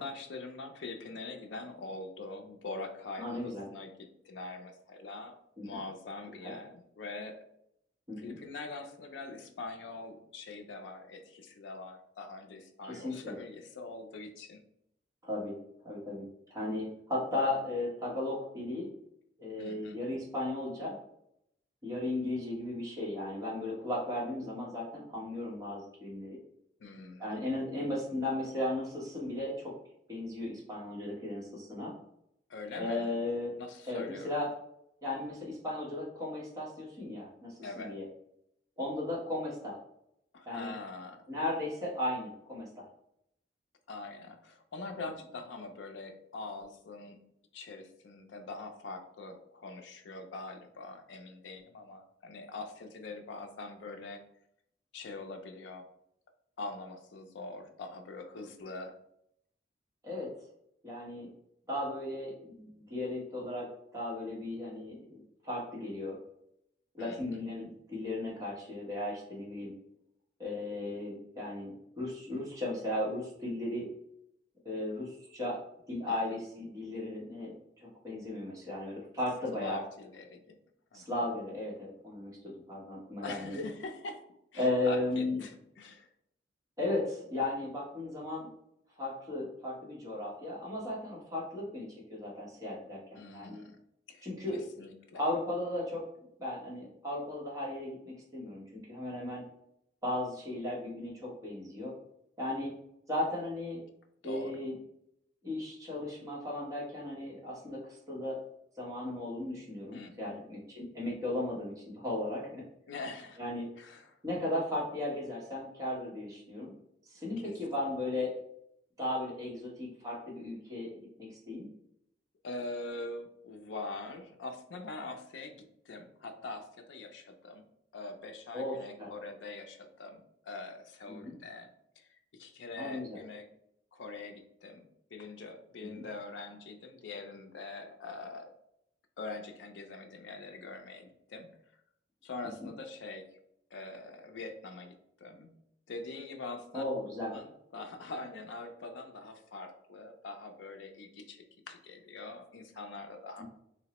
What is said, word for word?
Arkadaşlarımdan Filipinlere giden oldu. Boracay Aa, ne güzel. Adası'na gittiler mesela. Hı hı. Muazzam bir yer ve Hı hı. Filipinler'de aslında biraz İspanyol şeyi de var, etkisi de var. Daha önce İspanyol Kesinlikle. sömürgesi olduğu için. Tabii, tabii, tabii. Yani hatta, eee, Tagalog dili, Hı eee, hı. yarı İspanyolca, yarı İngilizce gibi bir şey. Yani ben böyle kulak verdiğim zaman zaten anlıyorum bazı kelimeleri. Hımm. Yani en az en basitinden mesela "nasılsın" bile çok benziyor İspanyolcadaki "nasılsın"a. Öyle mi? Eee, Nasıl evet, mesela, söylüyorlar? yani, mesela İspanyolcada "¿Cómo estás?" diyorsun ya, "nasılsın?" Evet. diye. Onda da "¿Cómo está?" Yani Ha, neredeyse aynı, "¿Cómo está?" aynen. Onlar birazcık daha ama böyle ağzın içerisinde daha farklı konuşuyor galiba, emin değilim ama, hani, Asya dilleri bazen böyle şey olabiliyor, anlaması zor, daha böyle hızlı. Evet, yani, daha böyle diyalekt olarak daha böyle bir, hani, farklı geliyor. Hı Latin hı. diller dillerine karşı veya, işte, ne bileyim, eee, yani, Rus Rusça mesela Rus dilleri, eee, Rusça dil Hı hı. ailesi dillerine çok benzemiyor mesela. Hani, öyle farklı bayağı. Slav dilleri gibi. Hı hı. Slav dilleri, evet, evet, onu demek istiyordum. Pardon, aklıma gelmedi. Fark Emm, ettim. evet, yani, baktığın zaman farklı farklı bir coğrafya ama zaten o farklılık beni çekiyor zaten seyahat ederken. Yani, Hımm. çünkü Kesinlikle. Avrupa'da da çok ben, hani, Avrupa'da da her yere gitmek istemiyorum. Çünkü hemen hemen bazı şehirler birbirine çok benziyor. Yani, zaten, hani, Doğru. eee, iş, çalışma falan derken, hani, aslında kısıtlı da zamanım olduğunu düşünüyorum Hı seyahat hı. etmek için. Emekli olamadığım için doğal olarak. Yani, ne kadar farklı yer gezersem kârdır diye düşünüyorum. Senin peki var mı Kesinlikle. böyle daha böyle egzotik, farklı bir ülkeye gitmek isteğin? Eee, var. Aslında ben Asya'ya gittim. Hatta Asya'da yaşadım. Eee, beş ay O, Güney süper. Kore'de yaşadım, eee, Hı hı. Seul'de. iki A, ne kere güzel. Güney Kore'ye gittim. Birinci Hı hı. birinde öğrenciydim, diğerinde, eee, öğrenciyken gezemediğim yerleri görmeye gittim. Hı hı. Sonrasında da şey, eee, Vietnam'a gittim. Dediğin gibi aslında O, güzel. Avrupa'dan daha aynen Avrupa'dan daha farklı, daha böyle ilgi çekici geliyor. İnsanlar da Hı. daha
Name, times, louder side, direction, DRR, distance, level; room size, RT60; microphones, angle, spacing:
voice 1, 0.0-5.4 5.6-7.4 8.2-14.6 19.6-20.0 26.8-27.4 32.5-33.2 33.6-34.4 37.6-38.0 40.3-41.3 43.9-47.2 47.5-54.2 54.9-55.8 56.6-59.0 67.0-67.4 76.1-76.4 79.5-80.6 80.9-81.1 83.2-84.2 84.5-86.1 93.1-93.8 94.1-94.3 94.5-95.2 104.2-104.7 109.9-110.5 112.9-113.4 113.8-114.2 117.4-117.5 122.4-127.6 127.9-133.5 133.9-138.5 139.2-141.5 142.2-143.3 143.7-145.5 145.9-146.8 147.3-153.4, left 3 dB, 75° left, 6 dB, 0.4 m, -43 dB
voice 2, 3.2-3.7 5.6-5.8 6.4-6.5 8.1-8.3 12.9-13.3 15.2-15.6 15.8-18.9 19.4-20.9 21.8-26.4 27.2-29.7 30.1-31.9 32.8-33.6 33.9-34.5 35.0-38.0 38.8-39.8 40.5-40.7 41.3-42.8 60.0-60.3 60.8-61.3 61.7-66.2 66.9-69.7 70.4-73.9 74.6-75.6 75.9-79.8 80.9-83.5 84.6-85.4 86.8-88.5 89.0-93.6 94.2-94.6 95.1-96.0 96.4-99.4 100.0-101.9 102.4-102.7 103.1-103.8 104.2-104.7 105.4-108.4 108.8-112.6 113.4-113.7 114.2-116.7 117.1-118.3 119.0-121.7 128.5-129.1 131.1-131.3 132.8-133.2 135.9-136.0 142.6-142.7 146.7-147.4 153.4-153.5, left 1 dB, 20° right, -5 dB, 1.0 m, -36 dB
3.6 x 2.0 x 2.8 m, 0.75 s
head